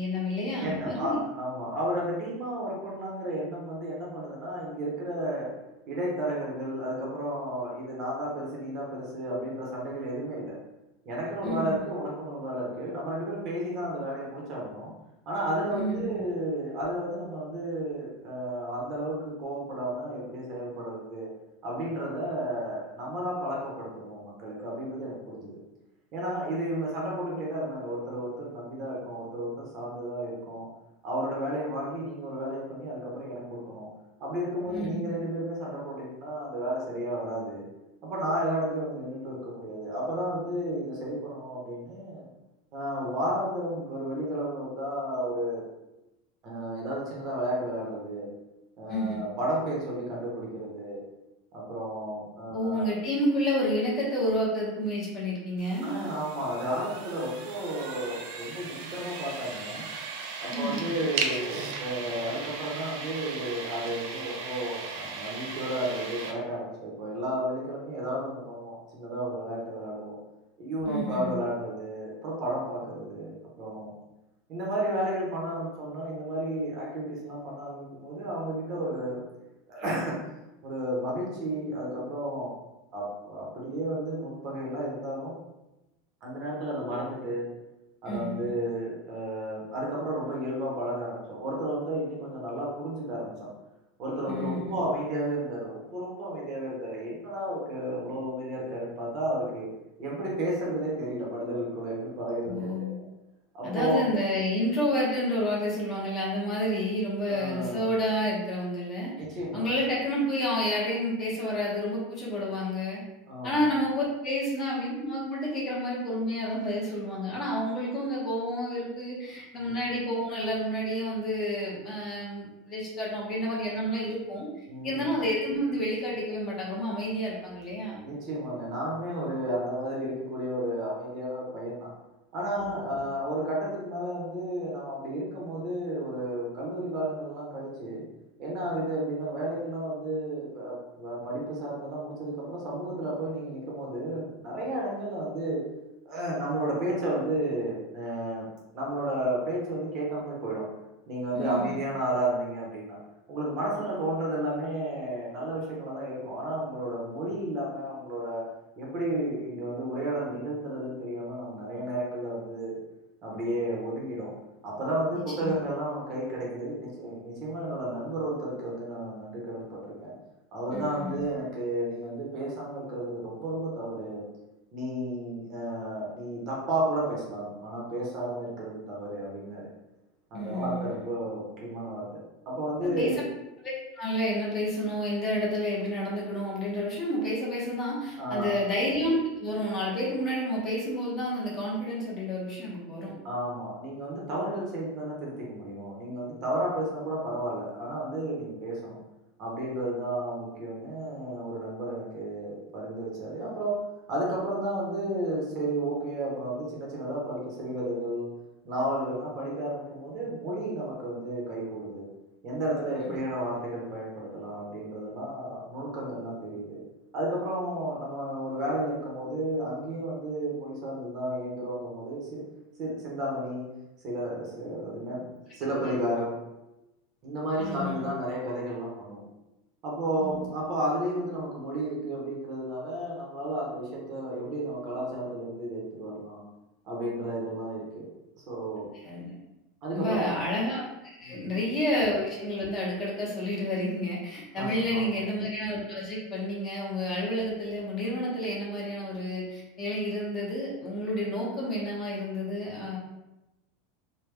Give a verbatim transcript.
எண்ணம் இல்லையா? எண்ணம். அ ஆமா. அவர் அந்த டீமா ஒர்க் பண்ணலாங்கிற எண்ணம் வந்து என்ன பண்ணுதுன்னா, இங்க இருக்கிற இடைத்தரகர்கள், அதுக்கப்புறம் இது நான் தான் பெருசு, நீ தான் பெருசு அப்படின்ற சண்டைகள் எதுவுமே இல்ல. எனக்குன்னு ஒரு வேலை ம். இருக்கு, உனக்குன்னு ஒரு வேலை இருக்கு. நம்ம ரெண்டு பேரும் பேசி தான் அந்த வேலைய முடிச்சாகணும். ஆனா அதுல வந்து ம். அதுல வந்து நம்ம வந்து அ அந்த அளவுக்கு கோவப்படாம எப்படி செயல்படுறது அப்படின்றத நம்ம தான் பழக்கப்படுத்தணும் மக்களுக்கு அப்படின்றது எனக்கு புரிஞ்சுது. ஏன்னா, இது இவங்க சண்டை போட்டுக்கிட்டே தான் இருந்தாங்க. ஒருத்தர ஒருத்தர் நம்பி தான் இருக்கோம். ஒருத்தர ஒருத்தர் சார்ந்து தான் இருக்கோம். அவரோட வேலைய வாங்கி நீங்க ஒரு வேலைய பண்ணி அதுக்கப்புறம் எனக்கு குடுக்கணும். அப்படி இருக்கும்போது நீங்க ம். ரெண்டு பேருமே சண்டை போட்டீங்கன்னா, அந்த வேலை சரியா வராது. அப்ப நான் எல்லா இடத்துலயும் வந்து நின்னுட்டும் இருக்க முடியாது. அப்பதான் வந்து இத சரி பண்ணணும் அப்படின்னு, அ வாராந்திரம் ஒரு வெள்ளிக்கிழமை வந்தா ஒரு அ ஏதாவது சின்னதா விளையாட்டு விளையாடுறது, அ ம். படம் பேர் சொல்லி கண்டுபிடிக்கிறது, அப்புறம் அ ஓ! உங்க டீமுக்குள்ள ஒரு இணக்கத்த உருவாக்குறதுக்கு முயற்சி பண்ணியிருக்கீங்க. ஆ ஆமா. அது ஆரம்பத்துல ரொம்ப ரொம்ப விசித்திரமா பார்த்தாங்க. அப்ப வந்து ம். அ அதுக்கப்புறம் தான் வந்து அது வந்து ரொம்ப அ நம்பிக்கையோட அத வந்து பழக ஆரம்பிச்சோம். இப்போ எல்லா வெள்ளிக்கிழமையும் ஏதாவது ஒண்ணு பண்ணுவோம். சின்னதா ஒரு விளையாட்டு விளையாடுவோம். யூனோ கார்டு ம்ஹ்ம். விளையாடுறது, அப்புறம் படம் பார்க்கறது, அப்புறம் இந்த மாரி வேலைகள் பண்ண ஆரம்பிச்சோம்னா, இந்த மாரி ஆக்டிவிட்டீஸ்லாம் பண்ண ஆரம்பிக்கும்போது, அவங்க கிட்ட ஒரு ஒரு மகிழ்ச்சி, அதுக்கப்புறம் அப் அப்படியே வந்து முன்பகைலாம் இருந்தாலும், அந்த நேரத்துல அத மறந்துட்டு, அத வந்து ம்ஹ்ம். அ அதுக்கப்புறம் ரொம்ப இயல்பா பழக ஆரம்பிச்சோம். ஒருத்தர் ஒருத்தர் இன்னும் கொஞ்சம் நல்லா புரிஞ்சுக்க ஆரம்பிச்சோம். ஒருத்தர் வந்து ரொம்ப ம். அமைதியாவே இருந்தாரு. ரொம்ப ரொம்ப அமைதியாவே இருந்தாரு. என்னடா அவருக்கு இவ்ளோ அமைதியா இருக்காருன்னு பார்த்தா, அவருக்கு எப்படி பேசுறதுன்னே தெரியல. மனிதர்கள் கூட எப்படி ஓ! பழகுறதுன்னே தெரியல. அப்போ அதாவது அந்த இன்ட்ரோவெர்ட்ன்ற ஒரு வார்த்தை சொல்லுவாங்கல்ல, அந்த மாதிரி ரொம்ப ஆ ரிசர்வ்டா இருக்கிறவங்கல்ல. நிச்சயமா, அவங்களால நிச்சயமா. டக்குனு போய் அ யார்ட்டயும் பேச வராது. ரொம்ப கூச்சப்படுவாங்க. ஆனா ஆமா. நம்ம போய் பேசினா அப்படின்னா, நமக்கு மட்டும் கேட்குற மாரி பொறுமையா தான் பதில் சொல்லுவாங்க. ஆனா அவங்களுக்கும் இந்த கோவம் இருக்கு. இந்த முன்னாடி ம். போகணும் எல்லாரும் முன்னாடியே வந்து அ ஜெயிச்சு காட்டணும் அப்படின்ற மாரி எண்ணம்லாம் இருக்கும். இருந்தாலும் ம். அத எதுவுமே வந்து வெளிக்காட்டிக்கவே மாட்டாங்க. ரொம்ப அமைதியா இருப்பாங்க இல்லையா? நிச்சயமாங்க. நானுமே ஒரு அந்த மாதிரி இருக்கக்கூடிய ஒரு அமைதியான ஒரு பையன் தான். ஆனா, அ ஓ! ஒரு கட்டத்துக்கு மேல வந்து நம்ம அப்படி இருக்கும்போது, ஒரு கல்லூரி காலங்கள்லாம் கழிச்சு, என்ன ஆகுது அப்படின்னா, வேலைக்கெல்லாம் வந்து அ ப படிப்பு சார்ந்தெல்லாம் முடிச்சதுக்கப்புறம் சமூகத்துல போய் நீங்க நிக்கும்போது, நெறைய இடங்கள்ல வந்து நம்மளோட பேச்ச வந்து அ நம்மளோட பேச்சு வந்து கேட்காமலே போயிடும். நீங்க வந்து ம்ஹ்ம். அமைதியான ஆளா இருந்தீங்க அப்டின்னா. உங்களுக்கு மனசுல தோன்றது எல்லாமே நல்ல விஷயங்களா தான் இருக்கும். ஆனா உங்களோட மொழி இல்லாம, உங்களோட எப்படி இங்க வந்து உரையாடல் நிகழ்த்துறதுன்னு தெரியாம நம்ம நெறைய நேரங்கள்ல வந்து அப்படியே ஒதுங்கிடும். அப்பதான் வந்து நிச்சயமா. புத்தகங்கள்லாம் நமக்கு கை கிடைக்குது. நிச்ச நிச்சயமா என்னோட நண்பர் ஒருத்தருக்கு வந்து நான் நன்றி கடன் பட்டுருக்கேன். அவர் தான் ம்ஹ்ம். வந்து எனக்கு "நீ வந்து பேசாம இருக்கிறது ரொம்ப ரொம்ப தவறு. நீ அ நீ தப்பா கூட பேசலாம். ஆனா பேசாம இருக்கிறது தவறு" அப்டின்னாரு. அந்த வார்த்தை ம். ரொம்ப முக்கியமான வார்த்தை. அப்ப வந்து அதான் பேச பேசலாம்ல. என்ன பேசணும்? எந்த இடத்துல எப்படி நடந்துக்கணும்? அப்படின்ற விஷயம் நம்ம பேச பேச தான் ஆ அந்த தைரியம்ன்றது வரும். நாலு பேருக்கு முன்னாடி நம்ம பேசும்போது தான் வந்து அந்த கான்ஃபிடன்ஸ் அப்படின்ற ஒரு விஷயம் நமக்கு வரும். ஆமா. நீங்க வந்து தவறுகள் செய்து தானே திருத்திக்க முடியும். நீங்க வந்து தவறா பேசினா கூட பரவால்ல. ஆனா வந்து நீங்க பேசணும். அப்டின்றது தான் முக்கியம்னு ஒரு நண்பர் எனக்கு பரிந்துரைச்சாரு. அப்புறம் அதுக்கப்புறம் தான் வந்து சரி ஓகே. அப்புறம் வந்து சின்ன சின்னதா படிக்க சிறுகதைகள், நாவல்கள்லாம் படிக்க ஆரம்பிக்கும்போது, மொழி நமக்கு வந்து கைகூடுது. எந்த இடத்துல ம்ஹ்ம். எப்படியான வார்த்தைகள் பயன்படுத்தலாம் அப்படின்றதெல்லாம் நுணுக்கங்கள்லாம் தெரியுது. அதுக்கப்புறம் நம்ம ஒரு வேலையில இருக்கும்போது, அங்கேயும் வந்து மொழி சார்ந்து தான் இயங்குறோங்கும்போது, சி சி சிந்தாமணி, சில சி அது என்ன சிலப்பதிகாரம் இந்த மாரி சார்ந்து ம்ஹ்ம். தான் நெறைய கதைகள்லாம் பண்ணுவோம். அப்போ ஓ! அப்போ அதிலேயும் வந்து நமக்கு மொழி இருக்கு அப்படிங்கிறதுனால, நம்மளால அந்த விஷயத்த எப்படி நம்ம கலாச்சாரத்துல இருந்து இத எடுத்துட்டு வரலாம், அப்படின்ற இதெல்லாம் இருக்கு. ஸோ அருமை, அருமை. ரொம்ப அதுக்கப்புறம் அழகா ம். நிறைய விஷயங்கள் வந்து அடுக்கடுக்கா சொல்லிட்டு வரீங்க. தமிழ்ல ஆமா. நீங்க எந்த மாதிரியான ஒரு ப்ராஜெக்ட் பண்ணீங்க? உங்க அலுவலகத்தில, உங்க நிறுவனத்தில என்ன மாதிரியான ஒரு வேலை இருந்தது? உங்களுடைய நோக்கம் என்னவா இருந்தது? அ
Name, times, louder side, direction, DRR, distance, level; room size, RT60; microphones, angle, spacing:
voice 1, 0.0-1.2 11.4-11.8 15.7-16.2 34.7-35.1 48.9-49.2 52.5-55.9 60.5-60.9 70.8-71.4 88.1-88.5 94.3-94.9 102.5-102.9 103.6-109.1 109.5-113.0 113.4-124.5 124.8-128.0 132.5-132.9 151.3-151.8 165.4-165.6 170.7-171.2 180.3-180.9 182.8-183.2 183.6-193.1 227.6-228.1 230.2-230.5 238.9-239.3 239.9-240.8 241.2-253.0, equal, 25° left, -5 dB, 0.7 m, -30 dB
voice 2, 0.6-5.5 5.9-10.6 11.1-14.9 15.3-21.3 21.6-25.5 26.1-30.7 31.0-33.9 34.2-37.6 38.0-42.3 42.7-45.6 46.4-48.3 48.8-51.0 51.5-53.2 55.8-59.9 60.4-70.2 70.6-73.9 74.5-79.2 79.7-80.2 80.6-82.6 82.9-85.4 86.2-87.5 88.0-93.5 94.0-99.7 100.0-103.0 103.5-104.0 107.3-107.9 109.2-109.8 113.3-113.7 119.6-119.8 124.7-125.0 128.0-131.9 132.3-138.0 138.4-145.6 146.0-148.5 148.7-150.7 151.1-153.0 153.3-158.5 158.8-162.8 163.2-164.3 164.6-170.1 170.5-174.2 174.7-179.7 180.3-183.2 188.2-188.6 193.2-199.0 199.4-203.8 204.1-208.3 208.6-212.1 212.4-216.8 217.1-222.4 222.8-223.7 224.0-225.2 225.5-226.3 227.2-229.2 229.8-236.4 236.8-238.1 238.5-238.9 239.8-240.4 241.2-241.5 244.6-245.2, right 1 dB, 30° right, -3 dB, 0.8 m, -32 dB
sound 1, 55.6-66.3, right 4 dB, 55° right, 0.4 m, -37 dB
3.3 x 2.2 x 3.3 m, 0.96 s
supercardioid pair, 180°, 0 cm